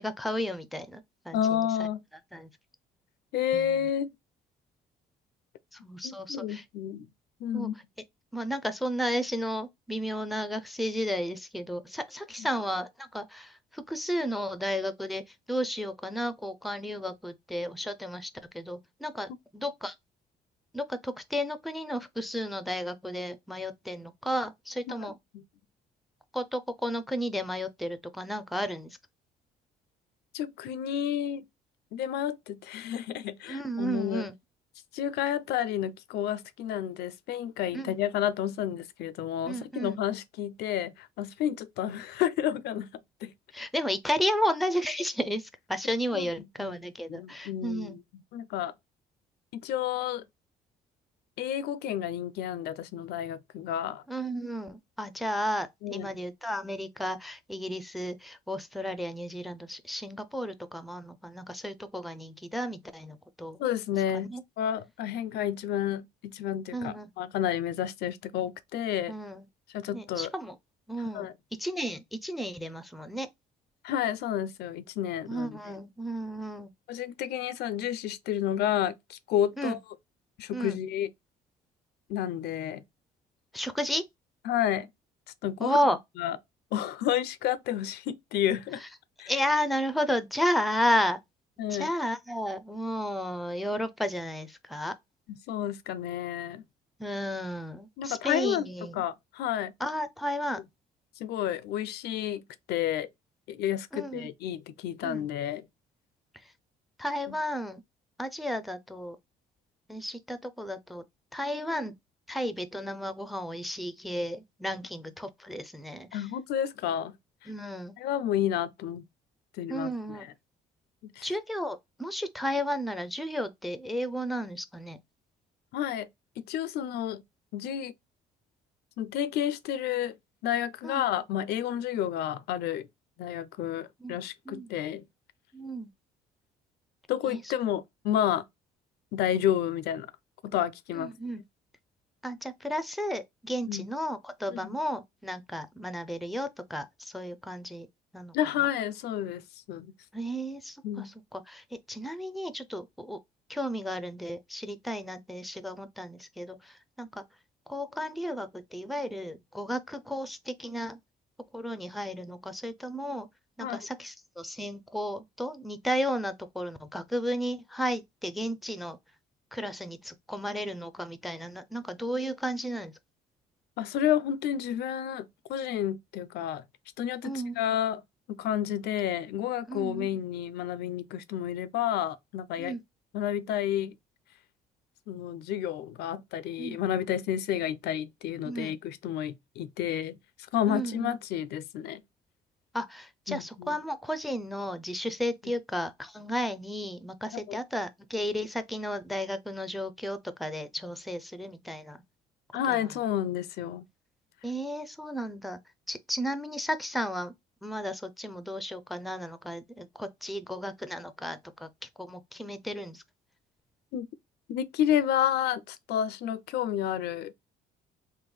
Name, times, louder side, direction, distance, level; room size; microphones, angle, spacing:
voice 1, 0.0-1.7 2.3-2.5 3.5-3.9 5.7-6.6 7.5-7.7 8.3-20.0 20.7-25.1 26.3-29.0 33.5-34.3 37.7-37.9 39.5-40.0 43.5-48.0 54.1-63.6 64.1-64.4 66.7-67.1 69.1-69.4 69.9-70.5 70.9-71.3 71.6-73.3 75.3-76.7 79.6-79.8 80.5-80.8 83.5-84.0 85.6-86.0 88.8-88.9 89.3-91.2 91.7-94.9 97.0-99.0 99.8-100.6 103.9-104.3 105.0-105.3 107.0-107.8 108.2-109.2 109.9-111.0 111.3-111.9 112.3-116.3 117.5-117.9 119.7-120.3 121.2-125.0 130.8-131.0 134.0-134.2 134.5-134.7 135.5-135.9 137.3-137.5 140.9-141.4 142.2-147.9 148.1-148.3 150.1-153.2 153.5-157.2 157.7-161.0 161.5-163.3 163.6-169.0 169.5-172.9 177.2-177.6 179.7-180.1 182.6-182.8 186.6-186.8 188.4-188.7 190.7-191.1 192.7-202.0 202.7-202.8 204.4-205.6 205.9-207.3 207.6-211.7 212.0-213.0, equal, ahead, 0.4 m, -33 dB
voice 2, 1.3-2.0 3.3-4.1 6.0-7.1 7.4-7.8 12.4-12.5 24.9-25.1 30.3-31.4 31.9-34.2 34.9-42.9 43.2-43.3 46.1-46.2 46.6-46.8 47.1-48.0 48.3-48.7 49.5-50.2 51.4-54.0 55.8-56.1 63.6-69.1 69.7-70.3 71.1-71.3 73.8-75.6 76.9-79.8 80.4-81.1 82.1-82.8 84.5-84.9 85.4-85.8 86.2-86.4 86.7-88.8 89.2-89.3 91.6-91.9 95.3-96.6 98.0-98.7 98.9-99.7 101.2-102.4 102.7-103.1 103.5-105.6 107.3-107.4 116.1-117.2 117.4-117.5 118.0-119.0 119.6-119.9 120.2-120.3 121.0-121.3 125.7-126.1 126.4-127.2 127.5-127.9 129.0-130.2 130.4-132.9 133.2-135.0 137.1-138.4 139.1-140.1 140.4-141.1 143.7-143.9 144.5-144.8 148.3-149.4 149.7-149.9 150.8-151.1 163.6-163.8 173.8-176.6 177.0-178.0 178.3-182.7 183.1-184.0 185.1-190.2 190.5-192.0 193.3-193.8 197.3-197.6 202.5-203.9 213.9-214.1 214.5-217.3, left 10 dB, 75° left, 0.4 m, -30 dB
3.6 x 2.2 x 3.2 m
cardioid pair, 110°, 17 cm